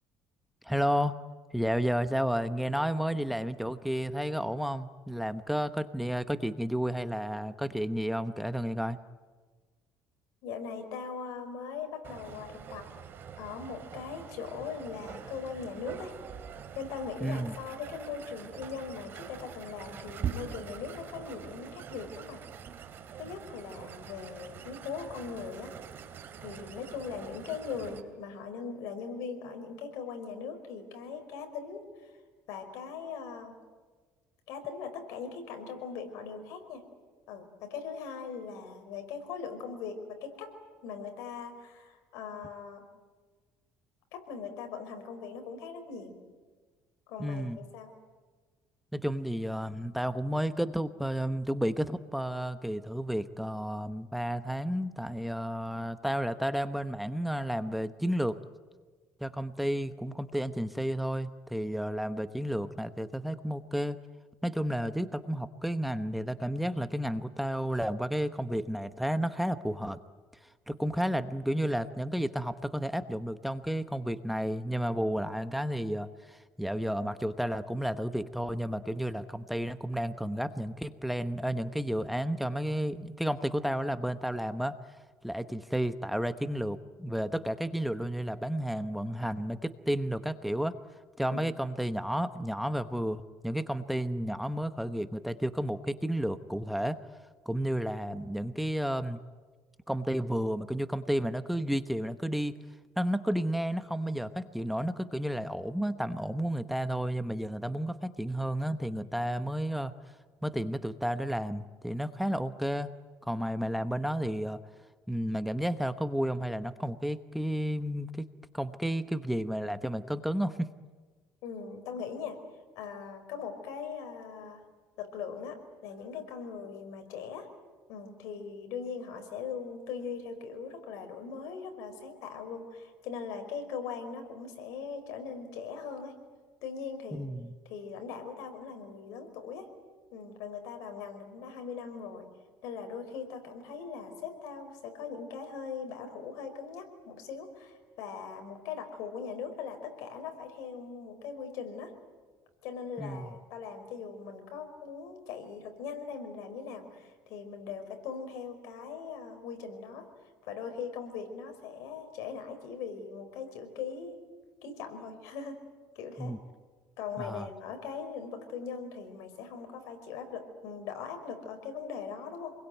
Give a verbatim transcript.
Hello, dạo giờ sao rồi? Nghe nói mới đi làm cái chỗ kia thấy có ổn không? Làm có có đi có chuyện gì vui hay là có chuyện gì không? Kể tao nghe coi. Dạo này tao ờ, mới bắt đầu ờ thực tập ở một cái chỗ là cơ quan nhà nước ấy. Nên tao nghĩ Ừ. là so với cái môi trường tư nhân mà trước đây tao từng làm thì môi trường nhà nước nó có nhiều điểm khác biệt lắm mà. Thứ nhất là về yếu tố con người á, thì nói chung là những cái người mà họ nhân là nhân viên ở những cái cơ quan nhà nước thì cái cá tính và cái ờ, cá tính và tất cả những cái cạnh trong công việc họ đều khác nha. Ừ. Và cái thứ hai là về cái khối lượng công việc và cái cách mà người ta ờ, cách mà người ta vận hành công việc nó cũng khác rất nhiều. Còn mày Ừ. thì sao? Nói chung thì ờ, tao cũng mới kết thúc ờ, chuẩn bị kết thúc ờ, kỳ thử việc uh, ba tháng tại ờ, tao là tao đang bên mảng ờ, làm về chiến lược cho công ty cũng công ty agency thôi thì ờ, làm về chiến lược này thì tao thấy cũng ok. Nói chung là trước tao cũng học cái ngành thì tao cảm giác là cái ngành của tao làm qua cái công việc này thấy nó khá là phù hợp. Nó cũng khá là kiểu như là những cái gì tao học tao có thể áp dụng được trong cái công việc này, nhưng mà bù lại cái thì ờ, dạo giờ mặc dù tao là cũng là thử việc thôi nhưng mà kiểu như là công ty nó cũng đang cần gấp những cái plan ờ, những cái dự án cho mấy cái cái công ty của tao đó là bên tao làm á, là agency tạo ra chiến lược về tất cả các chiến lược luôn, như là bán hàng, vận hành, marketing rồi các kiểu á, cho mấy cái công ty nhỏ nhỏ và vừa, những cái công ty nhỏ mới khởi nghiệp người ta chưa có một cái chiến lược cụ thể, cũng như là những cái ờ, công ty vừa mà kiểu như công ty mà nó cứ duy trì mà nó cứ đi nó nó cứ đi ngang, nó không bao giờ phát triển nổi, nó cứ kiểu như là ổn á, tầm ổn của người ta thôi, nhưng mà giờ người ta muốn có phát triển hơn á thì người ta mới ờ, mới tìm tới tụi ta để làm thì nó khá là ok. Còn mày mày làm bên đó thì ờ, ừ, mày cảm giác sao, có vui không hay là nó có một cái cái cái cái công cái cái gì mà làm cho mày cấn cứng không? Ừ, tao nghĩ nha, à, có một cái à, lực lượng á, là những cái con người mà trẻ. Ừ, thì đương nhiên họ sẽ luôn tư duy theo kiểu rất là đổi mới, rất là sáng tạo luôn. Cho nên là cái cơ quan nó cũng sẽ trở nên trẻ hơn ấy. Tuy nhiên Ừ. thì thì lãnh đạo của tao cũng là người lớn tuổi ấy. Ừ, và người ta vào ngành cũng đã hai mươi năm rồi. Nên là đôi khi tao cảm thấy là sếp tao sẽ có những cái hơi bảo thủ, hơi cứng nhắc một xíu. Và một cái đặc thù của nhà nước đó là tất cả nó phải theo một cái quy trình đó, cho nên Ừ. là tao làm cho dù mình có muốn chạy thật nhanh hay mình làm như nào thì mình đều phải tuân theo cái ờ, quy trình đó. Và đôi khi công việc nó sẽ trễ nải chỉ vì một cái chữ ký ký chậm thôi. Kiểu Ừ. thế. Còn mày làm Ờ. ở cái lĩnh vực tư nhân thì mày sẽ không có phải chịu áp lực, đỡ áp lực ở cái vấn đề đó đúng không?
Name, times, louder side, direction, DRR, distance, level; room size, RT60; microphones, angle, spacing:
voice 1, 0.6-1.2 1.5-9.0 17.2-17.5 47.2-47.6 48.9-58.4 59.2-64.0 64.4-70.0 70.7-84.8 85.2-90.8 91.2-97.0 97.5-99.2 99.9-102.6 103.0-109.9 110.4-112.9 113.2-114.6 115.1-118.3 118.5-120.7 137.1-137.5 153.0-153.3 166.2-166.4 167.2-167.5, equal, ahead, 10 dB, 1.0 m, -32 dB
voice 2, 10.4-12.9 13.4-16.1 16.7-22.4 23.2-25.7 26.4-32.1 32.5-33.6 34.5-36.8 37.3-40.5 40.8-42.9 44.1-46.2 47.1-47.4 47.7-47.9 91.3-91.4 121.4-122.4 122.7-124.6 125.0-125.6 125.8-127.5 127.9-136.1 136.6-137.3 137.7-139.7 140.1-142.3 142.6-151.9 152.6-160.0 160.4-164.2 164.6-165.6 165.9-166.4 167.0-172.5, left 6 dB, 80° left, 7 dB, 5.0 m, -40 dB
sound 1, 12.0-28.0, right 7 dB, 45° right, 2.9 m, -44 dB
28.5 x 21.5 x 9.3 m, 1.4 s
cardioid pair, 120°, 5 cm